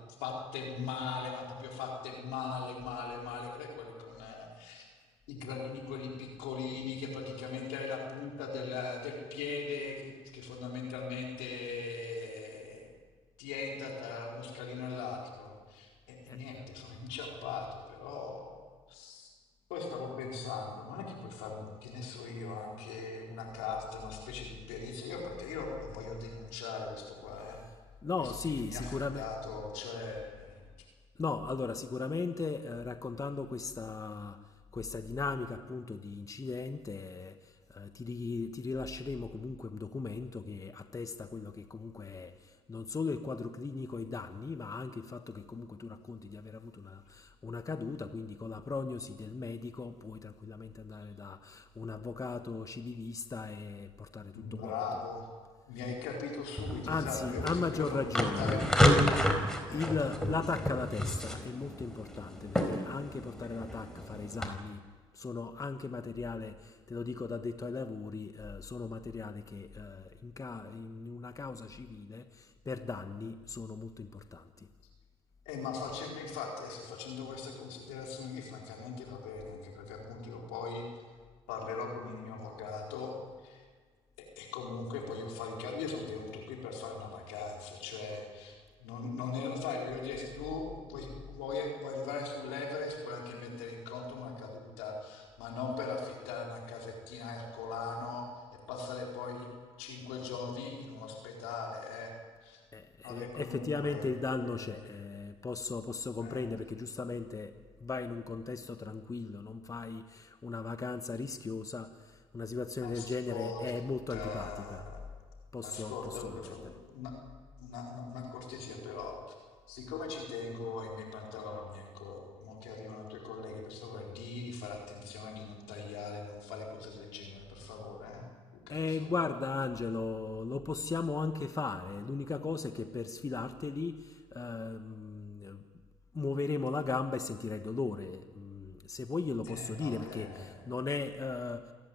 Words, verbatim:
fatte male, ma proprio fatte male, male, male, quello con eh, i gradini, quelli piccolini, che praticamente è la punta del, del piede, che fondamentalmente ti entra tra uno scalino e l'altro. E, e niente, sono inciampato, però poi stavo pensando, non è che puoi fare, che ne so io, anche una carta, una specie di perizia, io perché io voglio denunciare questo qua, eh. No, questo sì, mi ha sicuramente. mandato, cioè... No, allora sicuramente eh, raccontando questa, questa dinamica appunto di incidente eh, ti, ri- ti rilasceremo comunque un documento che attesta quello che comunque è non solo il quadro clinico e i danni, ma anche il fatto che comunque tu racconti di aver avuto una, una caduta, quindi con la prognosi del medico puoi tranquillamente andare da un avvocato civilista e portare tutto quanto. Bravo, mi hai capito subito. Anzi, a maggior ragione, il, la tacca alla testa è molto importante, perché anche portare la tacca, fare esami, sono anche materiale, te lo dico da addetto ai lavori, eh, sono materiale che eh, in, ca- in una causa civile per danni sono molto importanti. Eh, ma facendo infatti, adesso facendo queste considerazioni, francamente va bene, anche perché appunto io poi parlerò con il mio avvocato e, e comunque voglio fare i cavi, io sono venuto qui per fare una vacanza, cioè non, non è da fare, io dico, tu puoi, vuoi, vuoi arrivare sull'Everest, puoi anche mettere in conto una caduta, ma non per affittare una casettina a Ercolano e passare poi cinque giorni in un ospedale, eh. Eh, effettivamente il danno c'è, eh, posso, posso comprendere, perché giustamente vai in un contesto tranquillo, non fai una vacanza rischiosa, una situazione del genere è molto antipatica, posso, posso comprendere. Una, una, una cortesia però, siccome ci tengo ai miei pantaloni, ecco, non che arrivano i tuoi colleghi, per favore di fare attenzione, di non tagliare, non fare cose del genere, per favore. Eh, guarda Angelo, lo possiamo anche fare, l'unica cosa è che per sfilarteli ehm, muoveremo la gamba e sentirai dolore. Se vuoi glielo posso dire, perché non è... Eh,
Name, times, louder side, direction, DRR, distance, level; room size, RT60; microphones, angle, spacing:
voice 1, 0.0-4.9 5.3-12.9 13.4-18.6 18.9-19.3 19.7-27.6 28.2-28.3 28.6-30.6 54.3-55.3 55.7-58.6 59.7-60.1 63.4-63.9 75.5-80.9 81.5-83.2 83.4-83.6 84.2-99.5 99.8-102.1 102.4-102.6 103.0-104.8 106.2-106.4 112.8-113.7 114.1-115.0 115.6-117.1 117.6-119.3 119.7-128.3 128.7-129.1 139.5-140.6, left 5 dB, 90° left, -1 dB, 4.5 m, -40 dB
voice 2, 28.0-29.2 31.1-34.4 34.7-54.8 56.9-58.6 59.7-64.8 65.1-74.7 102.7-107.5 107.8-114.8 115.5-116.3 128.7-135.6 136.1-141.7, left 4 dB, 30° left, 8 dB, 1.4 m, -37 dB
Top screwed onto plastic bottle, 56.6-64.5, left 1 dB, 5° left, 4.4 m, -31 dB
27.5 x 11.5 x 9.4 m, 1.5 s
supercardioid pair, 70°, 12 cm